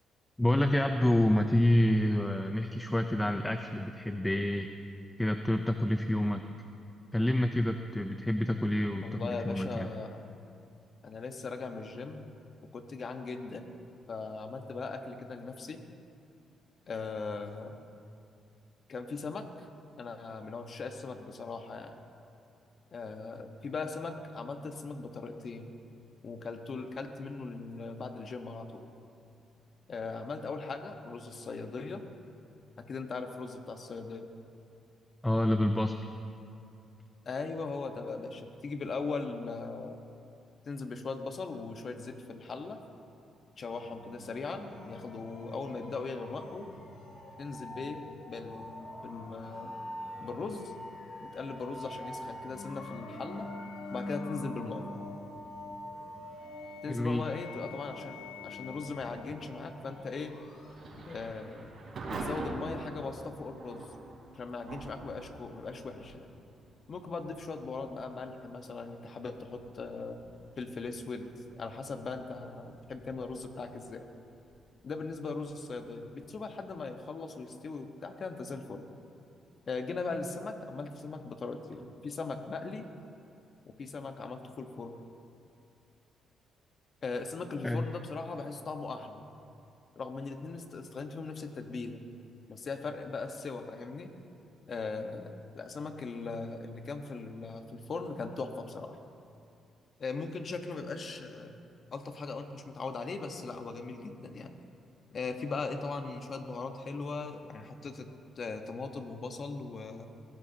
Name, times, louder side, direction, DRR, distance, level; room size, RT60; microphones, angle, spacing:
voice 1, 0.4-4.7 5.2-6.4 7.1-9.9 35.2-36.0 56.9-57.3 87.6-87.9, left 1 dB, 10° left, 6 dB, 0.7 m, -28 dB
voice 2, 9.0-10.2 11.0-12.2 12.7-13.7 14.1-15.8 16.9-17.8 18.9-19.7 20.0-21.9 22.9-25.7 26.2-28.9 29.9-32.0 32.8-34.3 37.2-40.0 40.7-42.8 43.6-46.7 47.4-49.7 50.2-50.7 51.2-53.5 53.9-54.9 56.8-58.2 58.4-60.3 60.9-61.7 62.1-63.9 64.3-66.3 66.9-70.2 70.6-74.0 74.8-78.9 79.7-82.9 83.8-85.0 87.0-89.2 89.9-92.0 92.5-94.1 94.7-99.0 100.0-101.5 101.9-104.5 105.1-108.1 108.4-110.0, left 4 dB, 45° left, 5 dB, 1.3 m, -39 dB
sound 1, 43.6-61.1, left 2 dB, 75° left, 3.7 m, -45 dB
Thunder / Rain, 60.5-77.2, right 3 dB, 55° right, 4.1 m, -47 dB
22.0 x 16.5 x 2.9 m, 2.6 s
cardioid pair, 90°, 0 cm